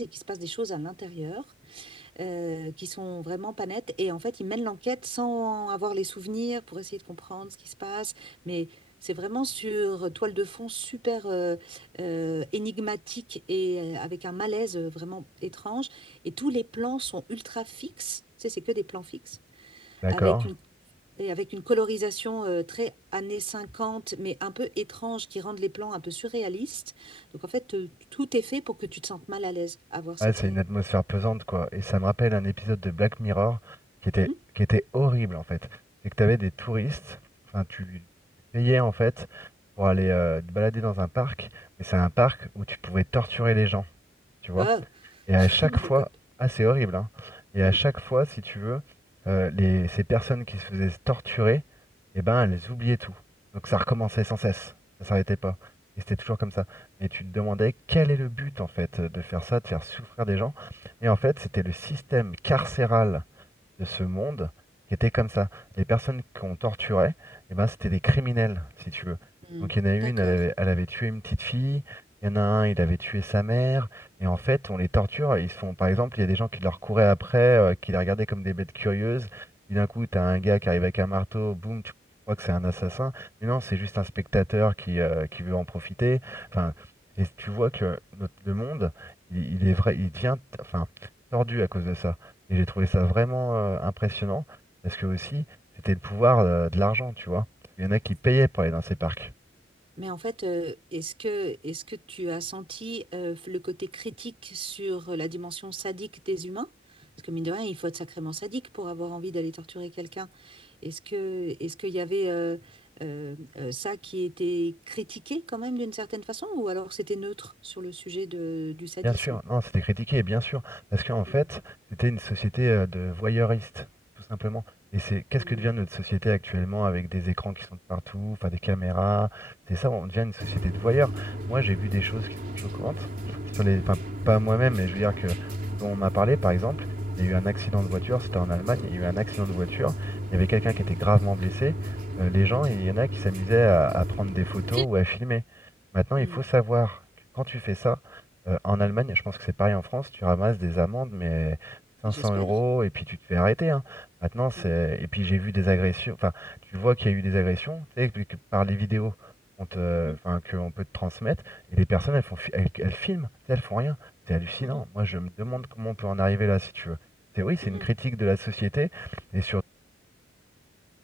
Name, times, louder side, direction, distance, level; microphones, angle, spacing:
voice 1, 0.0-20.6 21.2-30.5 34.1-34.3 44.6-44.8 45.4-45.9 47.6-47.8 69.5-70.4 100.0-106.7 107.2-119.4 121.3-121.5 125.4-125.7 133.8-134.0 140.6-140.8 142.4-142.6 146.2-146.4 152.1-152.5 154.6-154.7 159.9-160.2 164.6-164.8 165.5-165.7 167.6-167.9, right 1 dB, 30° right, 5.2 m, -33 dB
voice 2, 20.0-20.5 30.2-33.8 34.0-34.3 34.6-35.7 36.2-37.2 37.5-38.0 38.5-39.5 39.8-43.9 44.4-44.7 45.3-46.0 46.4-48.8 49.3-51.6 52.1-53.2 53.6-54.7 55.0-55.6 56.1-63.2 63.8-64.5 64.9-69.2 69.6-81.8 82.3-86.9 87.2-90.9 91.3-94.4 94.8-95.4 95.8-97.5 97.8-99.3 119.0-123.9 124.2-124.6 124.9-134.0 134.3-135.5 135.8-136.9 137.2-147.0 147.3-148.2 148.5-159.3 159.6-167.0 167.3-169.6, equal, 15° right, 7.7 m, -26 dB
sound 1, 130.4-144.8, equal, 45° right, 2.8 m, -33 dB
head